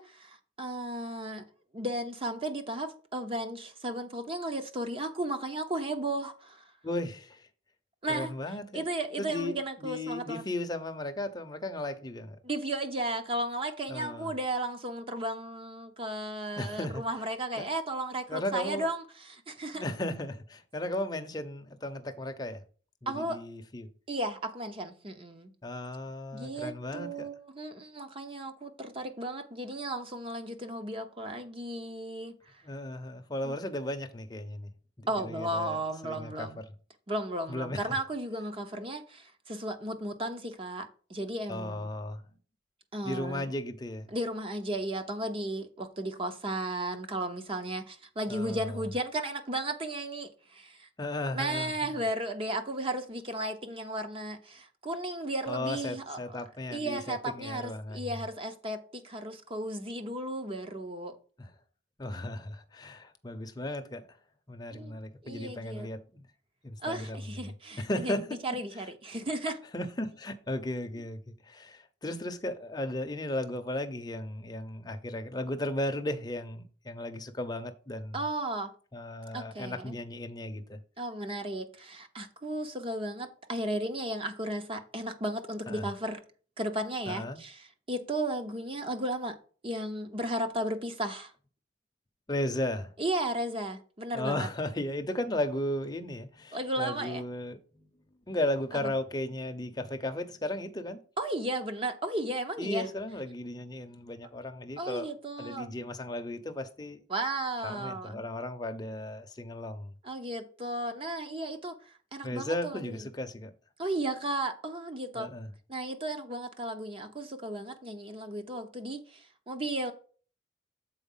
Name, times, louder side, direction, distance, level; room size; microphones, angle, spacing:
voice 1, 0.0-1.5 1.7-6.6 8.0-8.3 8.7-10.4 12.4-19.8 23.1-23.4 24.1-25.5 26.3-32.6 33.4-33.6 35.1-36.6 37.1-41.9 42.9-43.5 44.1-50.9 51.3-56.4 56.7-61.2 64.7-64.9 65.2-65.9 66.8-69.6 78.1-78.7 79.3-79.9 81.0-86.2 86.6-89.4 89.6-91.3 93.0-94.5 96.5-97.2 98.7-98.9 101.2-102.9 104.8-105.7 107.1-108.2 110.0-113.1 113.8-115.3 115.7-119.9, right 1 dB, 30° right, 0.9 m, -35 dB
voice 2, 6.8-7.5 8.1-8.9 9.2-12.4 13.9-14.3 16.6-17.0 17.6-17.7 18.3-18.9 19.7-22.6 23.0-23.9 25.6-27.3 32.6-34.7 35.0-36.6 37.5-37.8 41.5-42.2 43.0-44.1 48.3-48.6 51.0-52.0 55.5-58.1 61.4-61.5 62.0-64.0 64.5-66.3 66.6-67.2 67.8-68.4 69.7-78.2 78.9-80.8 85.7-85.9 87.1-87.4 92.3-92.9 94.1-97.8 98.3-101.0 102.6-105.1 105.4-107.0 107.6-109.9 112.2-113.5 115.1-115.5, left 1 dB, 20° left, 0.8 m, -35 dB
7.2 x 4.6 x 5.5 m
head